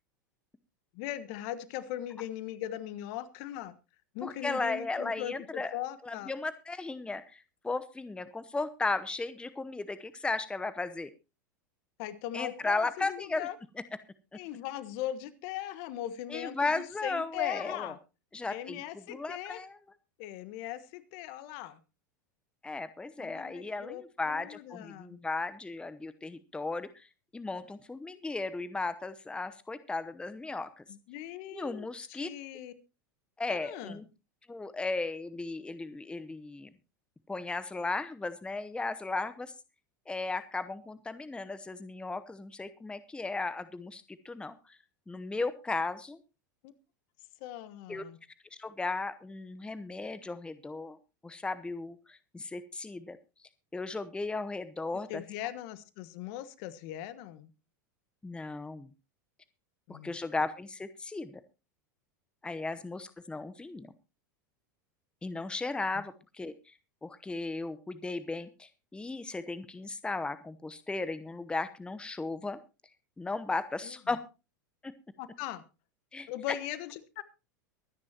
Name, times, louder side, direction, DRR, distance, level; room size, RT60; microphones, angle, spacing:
voice 1, 0.9-3.8 4.1-6.3 12.0-13.6 14.3-18.0 18.5-19.6 20.2-21.8 23.2-25.2 30.9-32.7 33.5-34.0 46.6-46.7 47.4-48.2 55.1-57.5 59.9-60.1 73.8-73.9 75.2-75.6 76.3-77.2, left 13 dB, 60° left, 14 dB, 1.4 m, -39 dB
voice 2, 4.2-5.8 6.0-11.1 12.3-13.5 14.3-14.4 16.3-17.9 18.3-18.8 19.1-19.8 22.6-27.1 27.3-30.8 31.5-32.3 33.4-34.0 34.5-36.7 37.3-39.5 40.1-44.8 45.1-46.2 47.9-48.0 48.6-51.0 51.2-53.2 53.7-55.2 58.2-58.9 59.9-61.4 62.4-63.9 65.2-66.7 67.0-72.6 73.2-74.2 74.8-74.9 76.1-76.6, left 3 dB, 10° left, 13 dB, 0.8 m, -36 dB
23.5 x 9.8 x 2.9 m, 0.29 s
hypercardioid pair, 95°, 10 cm